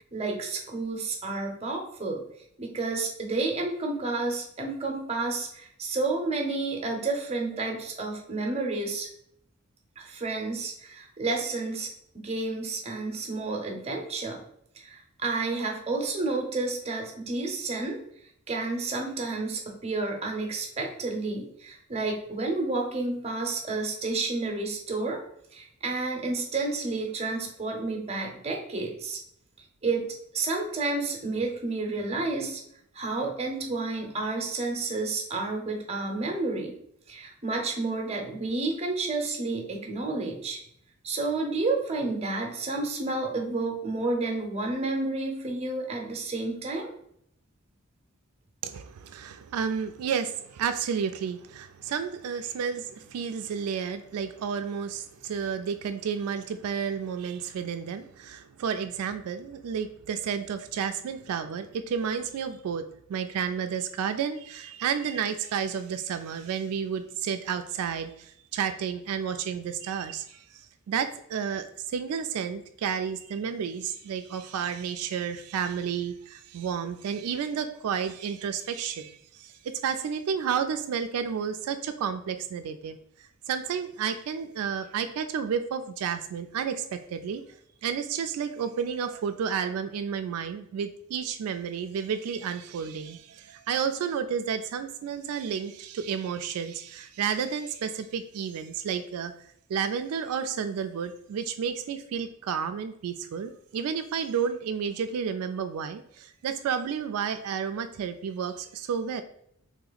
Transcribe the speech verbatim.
Like schools are powerful because they encompass, encompass so many uh, different types of memories, friends, lessons, games, and small adventure. I have also noticed that these scents can sometimes appear unexpectedly, like when walking past a stationery store and instantly transport me back decades. It sometimes made me realize how entwined our senses are with our memory, much more that we consciously acknowledge. So, do you find that some smell evoke more than one memory for you at the same time? Um, yes, absolutely. Some uh, smells feels layered, like almost uh, they contain multiple moments within them. For example, like the scent of jasmine flower, it reminds me of both my grandmother's garden and the night skies of the summer when we would sit outside chatting and watching the stars. That uh, single scent carries the memories like of our nature, family, warmth, and even the quiet introspection. It's fascinating how the smell can hold such a complex narrative. Sometimes I can uh, I catch a whiff of jasmine unexpectedly, and it's just like opening a photo album in my mind with each memory vividly unfolding. I also noticed that some smells are linked to emotions rather than specific events, like uh, lavender or sandalwood, which makes me feel calm and peaceful, even if I don't immediately remember why. That's probably why aromatherapy works so well.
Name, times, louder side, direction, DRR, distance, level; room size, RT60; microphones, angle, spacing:
voice 1, 0.0-2.2 2.6-9.1 10.0-11.9 12.1-14.4 14.8-18.0 18.5-25.2 25.5-29.2 29.8-30.1 30.3-32.6 32.9-36.8 37.1-40.6 41.0-46.9, right 3 dB, 30° right, 1 dB, 0.7 m, -30 dB
voice 2, 48.6-62.8 63.1-87.4 87.8-99.3 99.7-109.2, right 7 dB, 90° right, 8 dB, 0.3 m, -31 dB
3.0 x 2.9 x 4.0 m, 0.71 s
head